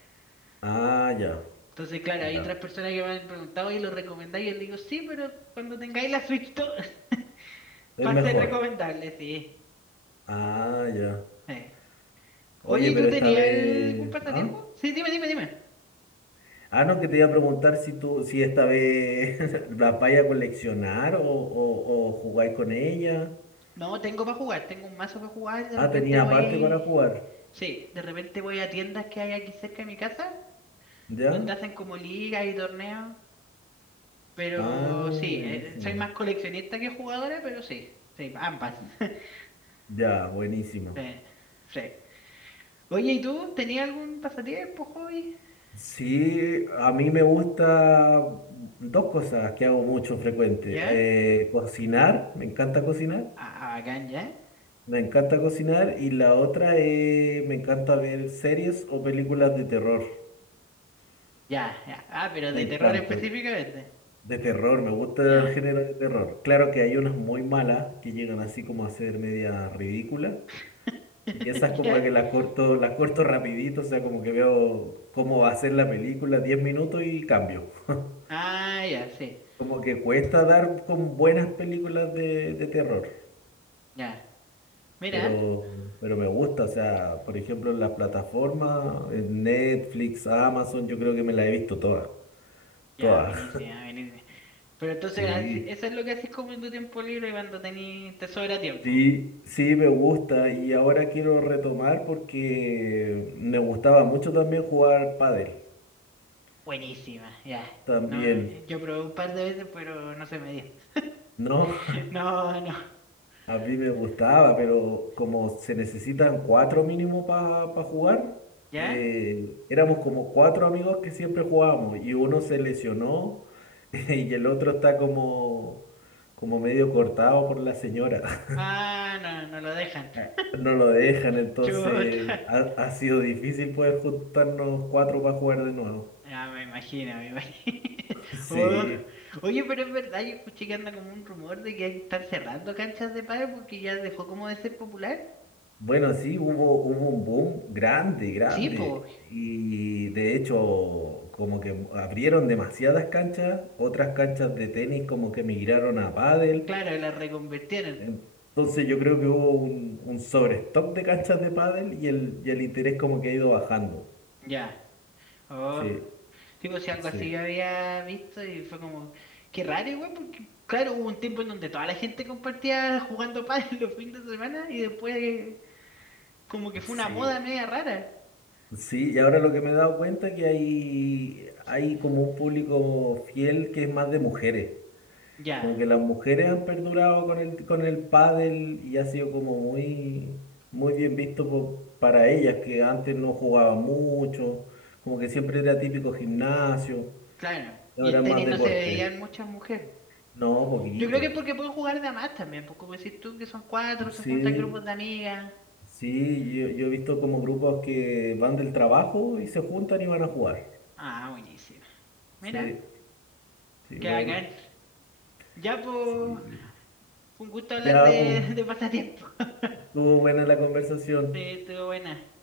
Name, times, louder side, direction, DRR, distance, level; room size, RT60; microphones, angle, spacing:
voice 1, 0.6-1.4 2.3-2.4 8.0-8.5 10.3-11.2 12.7-14.5 16.7-23.3 25.8-27.1 31.1-31.5 34.6-36.0 39.9-41.0 45.9-53.3 54.9-60.1 62.5-63.2 64.2-70.4 71.4-78.0 79.6-83.1 85.1-92.1 93.0-93.5 95.2-95.6 98.8-99.2 99.5-105.5 107.9-108.5 111.4-112.0 113.5-118.3 118.8-123.4 123.9-125.8 126.4-128.6 130.2-130.3 130.5-136.0 138.5-139.0 145.8-148.9 149.3-156.6 158.0-158.2 158.6-164.0 165.8-166.0 167.1-167.3 177.1-177.3 178.9-184.7 185.6-190.4 190.7-191.7 192.0-194.6 195.1-197.1 198.0-199.0 200.4-201.1 204.3-204.7 206.0-210.6 212.5-212.7 213.9-214.3 217.8-218.4 219.9-221.4, left 1 dB, 60° left, 8 dB, 1.8 m, -24 dB
voice 2, 1.8-6.9 7.4-9.4 11.5-11.7 12.7-15.5 23.8-26.8 27.5-30.3 30.9-33.2 34.4-37.9 38.2-39.5 41.0-41.3 41.7-45.3 50.6-51.0 53.4-54.3 61.5-63.9 65.2-65.5 70.5-70.7 71.3-71.4 71.7-72.1 78.3-79.3 84.0-84.2 85.0-85.3 93.0-99.0 106.7-107.8 108.1-110.6 110.9-111.0 111.6-112.9 113.3-113.7 118.7-119.1 128.6-130.4 131.6-132.4 136.2-137.7 138.2-145.2 148.5-149.2 156.7-158.0 164.4-164.8 165.2-165.9 166.3-176.2 176.5-178.1 185.4-185.8 197.4-199.9 201.0-205.5 211.0-212.0 212.4-212.7 214.0-214.7 215.6-216.7 217.4-219.3 221.3-222.2, equal, ahead, -1 dB, 2.0 m, -32 dB
12.5 x 12.0 x 9.1 m, 0.77 s
head